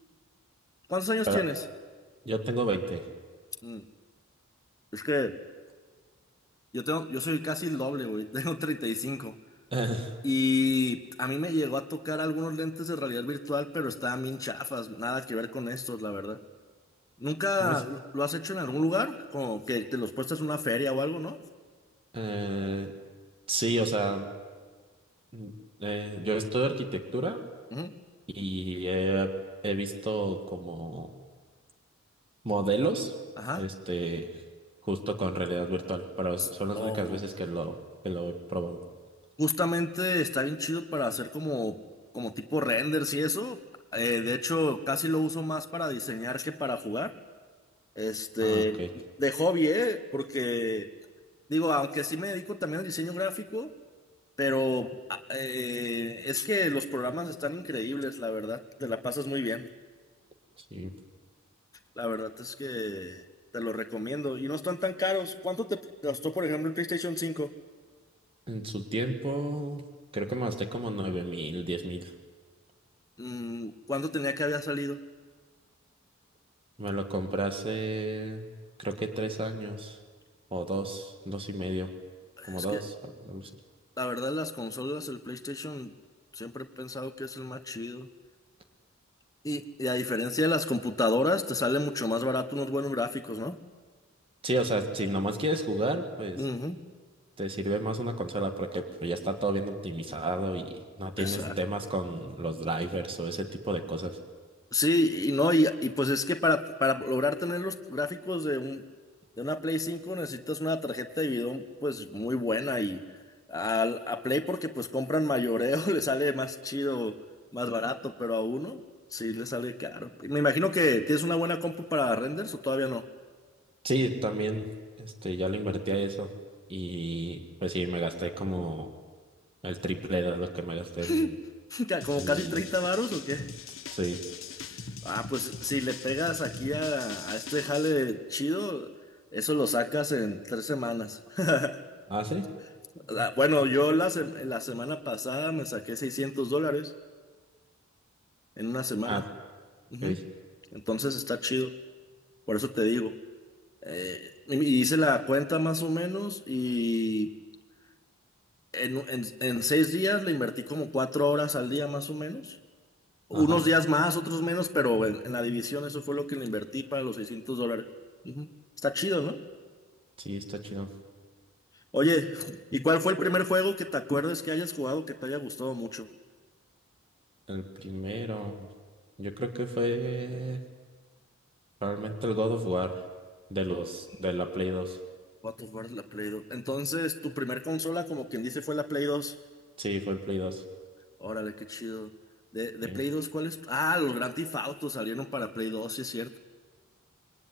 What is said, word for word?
¿Cuántos años Pero tienes? yo tengo veinte. Mm, Es que yo tengo, yo soy casi el doble, güey. Tengo treinta y cinco. Y a mí me llegó a tocar algunos lentes de realidad virtual, pero estaban bien chafas. Nada que ver con estos, la verdad. No sé. ¿Nunca lo has hecho en algún lugar? Como que te los puestas en una feria o algo, ¿no? Eh, sí, o sea, mm, eh, yo estudio arquitectura Ujú. y he, he visto como modelos, Ajá. este, justo con realidad virtual, pero son las únicas Oh. veces que lo, que lo he probado. Justamente está bien chido para hacer como, como tipo renders y eso. Eh, de hecho, casi lo uso más para diseñar que para jugar. Ah, ok. Este, de hobby, ¿eh? Porque, digo, aunque sí me dedico también al diseño gráfico, pero ah, eh, es que los programas están increíbles, la verdad. Te la pasas muy bien. Sí. La verdad es que te lo recomiendo. Y no están tan caros. ¿Cuánto te costó, por ejemplo, el PlayStation cinco? En su tiempo, creo que me gasté como nueve mil, diez mil. Mm, ¿cuándo tenía que había salido? Me lo compré hace, creo que tres años, o dos, dos y medio, como Es que dos, algo así. la verdad, las consolas, el PlayStation, siempre he pensado que es el más chido. Y, y a diferencia de las computadoras, te sale mucho más barato unos buenos gráficos, ¿no? Sí, o sea, si nomás quieres jugar, pues Ujú. te sirve más una consola porque pues, ya está todo bien optimizado y no tienes Exacto. temas con los drivers o ese tipo de cosas. Sí, y no, y, y pues es que para, para lograr tener los gráficos de, un, de una Play cinco necesitas una tarjeta de video pues muy buena y a, a Play porque pues compran mayoreo, le sale más chido, más barato, pero a uno sí le sale caro. Me imagino que tienes una buena compu para renders o todavía no. Sí, también, este, ya le invertí a eso y pues sí, me gasté como el triple de lo que me gasté en, Como casi treinta en- varos o qué. sí. Ah, pues si le pegas aquí a, a este jale chido, eso lo sacas en tres semanas. Ah, sí. La- Bueno, yo la, se- la semana pasada me saqué seiscientos dólares en una semana. Ah, ok. Ujú. Entonces está chido. Por eso te digo. Eh, y y hice la cuenta más o menos y en, en, en seis días le invertí como cuatro horas al día más o menos. Ajá. Unos días más, otros menos, pero en, en la división eso fue lo que le invertí para los seiscientos dólares. Ujú. Está chido, ¿no? Sí, está chido. Oye, ¿y cuál fue el primer juego que te acuerdes que hayas jugado que te haya gustado mucho? El primero, yo creo que fue probablemente el God of War de los de la Play dos. God of War, la Play dos. Entonces, tu primer consola, como quien dice, fue la Play dos. Sí, fue el Play dos. Órale, qué chido. De, de Play Sí. dos, ¿cuál es? Ah, los Grand Theft Auto salieron para Play dos, sí es cierto.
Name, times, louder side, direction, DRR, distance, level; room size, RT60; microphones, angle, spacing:
voice 1, 0.9-1.6 3.6-3.9 4.9-5.3 6.7-9.3 10.2-16.4 17.2-21.4 27.7-27.9 33.4-33.6 36.4-36.5 36.8-37.2 39.4-41.8 42.1-43.6 43.9-47.1 48.0-48.8 49.2-50.9 51.5-53.7 54.4-59.7 62.0-63.2 63.5-67.5 73.2-75.0 82.4-82.8 84.0-85.9 86.3-88.1 89.4-93.6 96.4-96.8 101.2-101.6 104.7-108.8 109.4-113.0 113.5-117.2 117.5-118.8 119.1-123.0 131.0-131.3 131.7-133.5 134.6-138.9 139.3-141.8 142.9-146.9 148.6-149.2 149.9-150.2 150.7-151.7 152.5-153.1 153.8-157.3 158.7-162.6 163.3-167.8 168.2-168.5 168.8-169.4 171.9-176.1 185.4-189.4 191.2-192.1 192.5-196.4, left 2 dB, 15° left, 8 dB, 1.3 m, -29 dB
voice 2, 2.3-3.0 9.7-10.1 17.6-17.8 22.1-22.9 23.5-24.3 25.3-27.4 28.3-29.3 29.6-31.1 32.4-33.1 33.5-34.3 34.8-37.8 38.0-38.8 48.4-48.9 60.7-60.9 68.5-69.9 70.1-72.1 76.8-78.5 78.8-80.0 80.5-81.9 82.5-83.5 94.4-96.4 97.4-100.7 101.0-104.2 123.8-124.7 125.0-126.3 126.7-128.9 129.6-131.3 132.2-132.6 133.9-134.2 142.1-142.5 149.0-149.3 150.0-150.2 163.3-163.6 170.2-170.9 177.5-178.7 179.2-180.6 181.8-183.0 183.5-185.0 189.8-190.6 192.8-193.0, right 1 dB, 25° right, 7 dB, 1.9 m, -31 dB
sound 1, 132.0-137.9, left 6 dB, 75° left, 1.3 m, -41 dB
26.5 x 22.0 x 9.7 m, 1.5 s
head